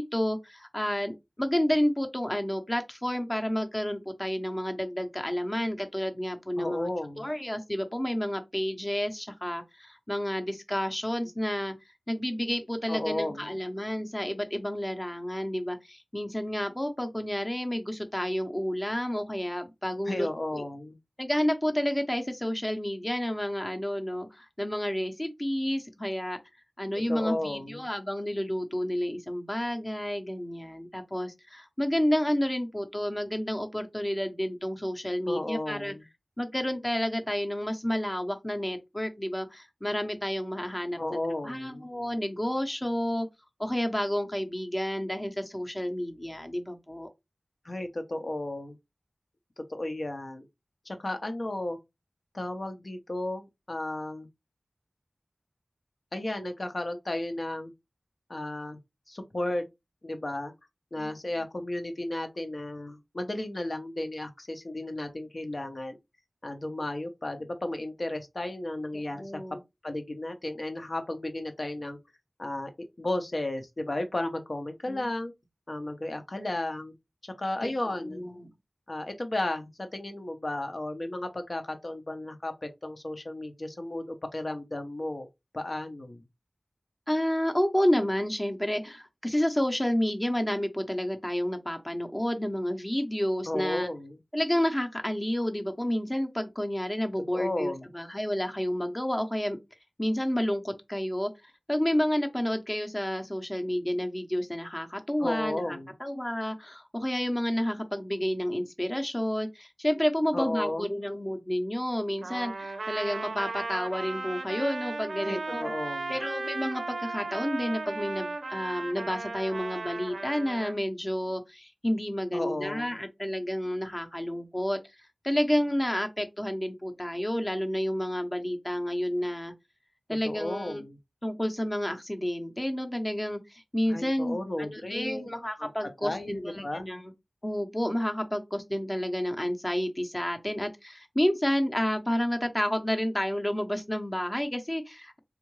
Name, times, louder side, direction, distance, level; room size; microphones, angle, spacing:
voice 1, 0.0-6.9 7.2-11.7 12.1-20.6 21.2-26.4 26.8-35.9 36.4-41.2 41.4-43.3 43.6-47.1 61.0-61.1 69.1-69.6 74.9-75.0 77.6-77.7 78.0-78.5 87.1-93.9 94.3-99.6 100.0-101.3 101.7-115.7 116.1-124.8 125.2-129.5 130.1-130.8 131.2-137.0 137.4-145.2, equal, 25° left, 0.8 m, -30 dB
voice 2, 6.6-7.3 12.9-13.5 20.1-21.0 27.1-27.9 35.3-36.1 41.0-41.9 47.6-48.8 49.6-50.5 50.8-51.8 52.3-54.3 56.1-57.7 58.3-58.8 59.1-59.7 60.0-60.5 60.9-66.0 66.4-69.6 69.8-72.0 72.4-75.3 75.7-76.9 77.2-78.4 78.9-85.3 85.5-86.2 93.5-94.2 97.3-97.9 105.2-105.9 110.3-110.9 115.2-116.2 122.3-123.0 130.2-131.0 133.9-135.3 135.6-135.7 136.0-136.8, left 1 dB, 55° left, 0.8 m, -34 dB
Trumpet, 112.2-120.7, right 3 dB, 85° right, 0.6 m, -36 dB
3.6 x 2.5 x 3.1 m
wide cardioid pair, 45°, 0 cm